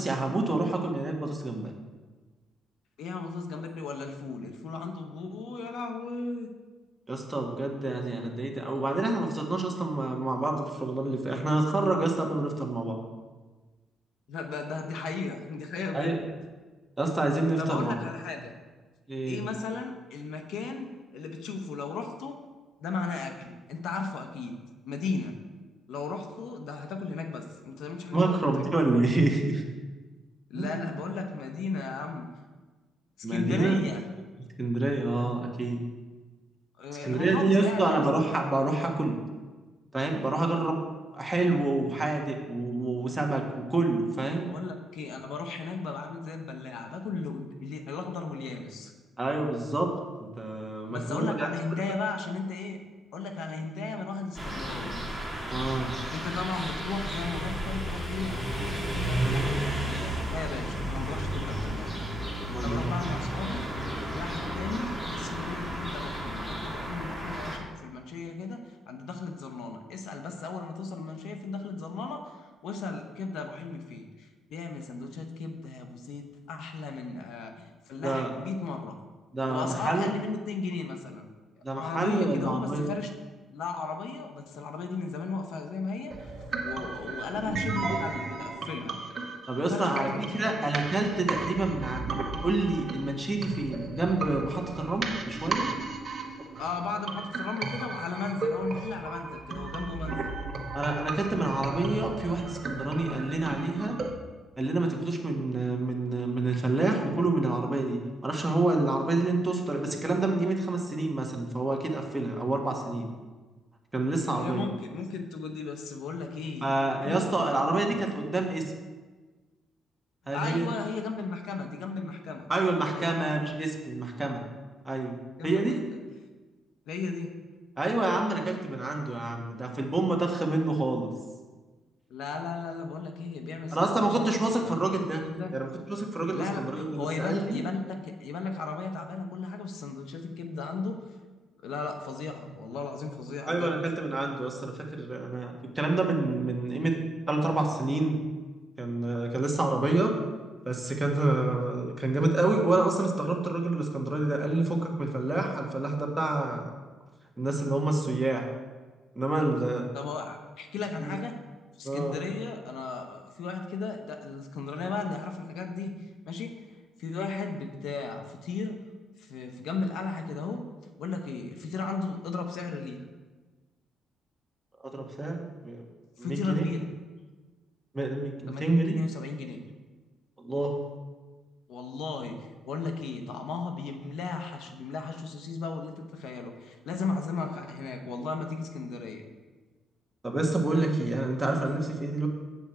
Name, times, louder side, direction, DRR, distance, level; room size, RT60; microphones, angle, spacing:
voice 1, 0.0-1.7 7.1-13.0 15.9-16.2 17.0-18.0 19.1-19.4 28.1-29.6 30.5-30.9 33.2-33.8 34.6-35.8 37.0-39.1 39.9-40.8 41.1-44.5 49.2-49.9 50.2-51.5 55.5-55.9 62.5-62.9 78.0-78.3 79.3-80.1 81.6-82.9 89.5-95.7 100.7-104.0 104.6-113.1 113.9-114.7 116.6-118.6 120.3-120.7 122.5-124.4 124.8-125.1 125.4-125.8 127.8-131.1 133.7-135.2 135.5-137.6 143.5-146.9 147.3-148.2 148.8-150.1 150.6-156.7 157.4-158.5 159.1-159.9 161.0-161.1 161.8-162.2 174.8-175.8 176.2-176.6 177.9-179.0 180.4-180.8 190.2-192.3, right 2 dB, 15° right, 1 dB, 1.5 m, -28 dB
voice 2, 3.0-6.5 14.3-16.2 17.6-18.5 19.3-22.4 22.8-24.6 24.9-25.3 25.9-28.6 30.5-32.3 33.3-34.0 36.8-38.1 44.5-48.9 50.9-52.8 53.1-55.0 56.1-62.0 62.6-63.6 64.1-78.9 79.4-81.3 81.7-83.1 83.5-89.0 89.6-90.8 96.6-100.3 114.2-116.7 117.0-117.9 120.3-122.5 122.9-123.4 125.4-126.0 126.9-127.4 132.1-134.8 135.2-135.5 136.3-141.0 141.6-143.7 159.9-161.3 161.8-166.6 167.0-168.8 169.2-170.6 171.0-173.0 176.2-176.9 178.5-179.6 181.7-189.2, left 4 dB, 80° left, 6 dB, 0.9 m, -35 dB
sound 1, 54.4-67.6, right 1 dB, 10° left, 2.3 m, -33 dB
sound 2, 86.1-104.1, right 3 dB, 45° right, 1.1 m, -35 dB
8.1 x 7.2 x 4.4 m, 1.3 s
cardioid pair, 90°, 0 cm